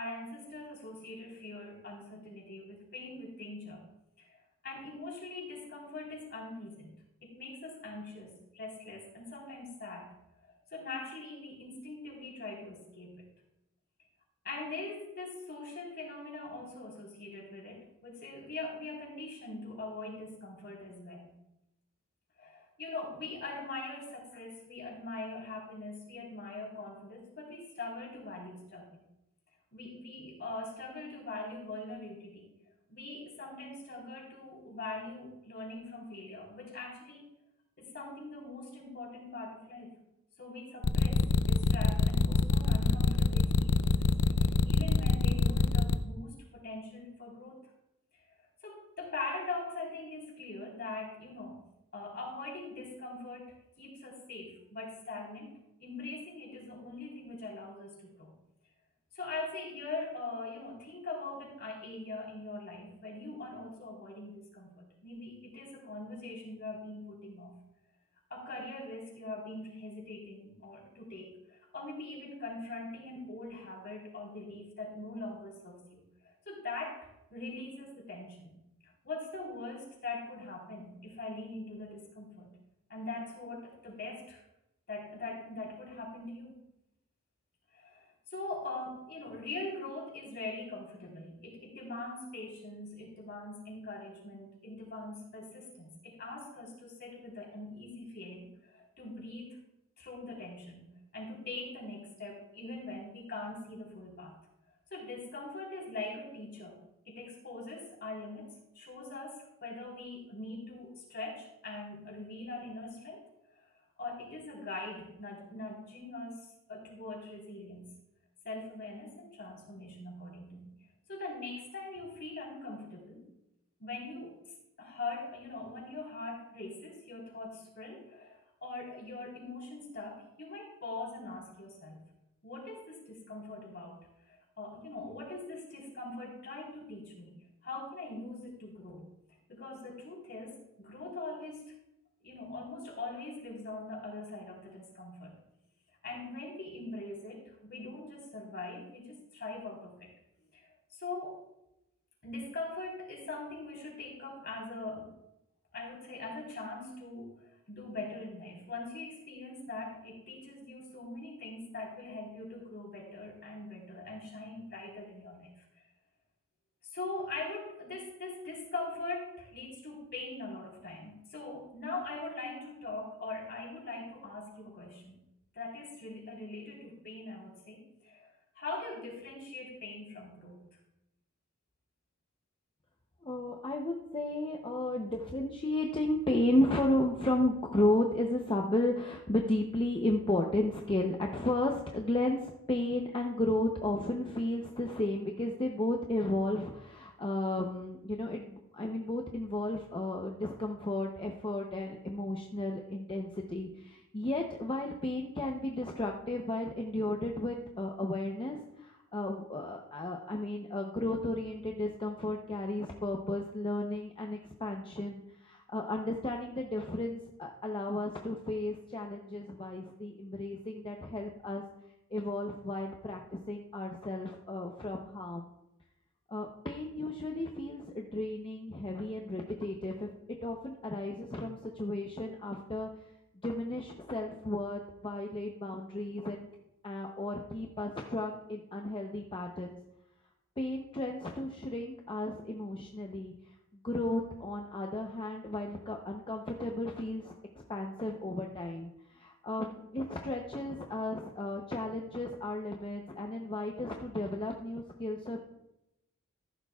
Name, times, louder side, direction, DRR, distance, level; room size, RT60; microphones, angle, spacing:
voice 1, 0.0-3.8 4.2-4.4 4.6-10.1 10.4-13.2 14.4-21.3 22.4-29.0 29.7-32.5 32.9-37.3 37.8-40.0 40.4-44.0 44.3-47.6 48.1-48.3 48.6-51.6 51.9-55.5 55.8-58.4 59.1-67.6 68.3-82.6 82.9-84.4 84.9-86.6 87.7-99.6 100.0-104.4 104.9-106.8 107.1-113.2 114.0-117.9 118.4-120.7 121.1-123.3 123.8-124.4 124.8-132.0 132.4-134.0 134.3-137.3 137.6-139.1 139.5-141.7 142.2-145.4 146.0-150.1 150.5-151.4 152.2-155.1 155.7-165.5 165.8-165.9 166.8-175.2 175.5-180.6, left 3 dB, 50° left, -2 dB, 3.9 m, -42 dB
sound 1, 40.8-45.9, left 4 dB, 85° left, 0.5 m, -25 dB
voice 2, 183.2-221.6 222.1-225.5 226.3-230.1 230.4-232.9 233.4-236.5 236.8-239.8 240.6-243.3 243.8-247.3 247.7-255.5, left 1 dB, 25° left, 2 dB, 0.7 m, -34 dB
14.0 x 11.5 x 2.3 m, 0.86 s
head